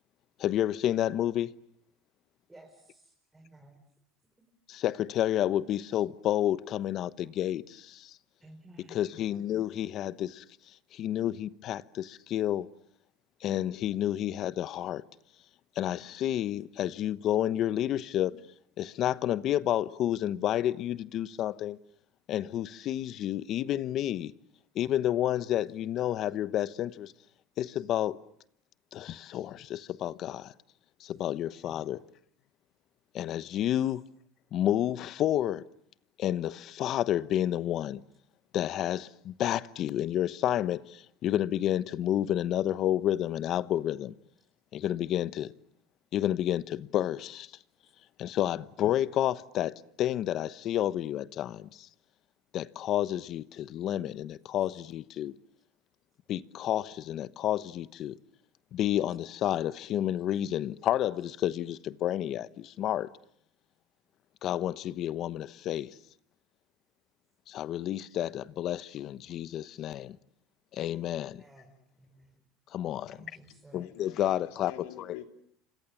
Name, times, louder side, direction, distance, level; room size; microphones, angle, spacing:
voice 1, 0.4-1.5 4.7-8.1 8.9-10.4 10.9-12.7 13.4-15.0 15.8-18.5 18.8-21.8 22.3-24.3 24.7-27.1 27.6-28.2 28.9-30.5 31.0-32.0 33.1-34.0 34.5-35.6 36.2-38.0 38.5-44.1 44.7-45.5 46.1-47.5 48.2-51.9 52.5-55.3 56.3-58.2 58.7-63.1 64.4-65.9 67.5-70.2 70.7-71.4 72.7-73.1 73.7-74.7, left 12 dB, 45° left, 1.0 m, -30 dB
voice 2, 2.5-3.8 4.5-4.6 8.4-9.0 31.5-31.8 33.5-33.9 71.0-71.7 72.0-72.4 73.1-73.9, right 1 dB, 10° right, 5.1 m, -55 dB
voice 3, 73.8-75.2, left 13 dB, 80° left, 3.3 m, -46 dB
30.0 x 26.5 x 7.2 m
supercardioid pair, 130°, 0 cm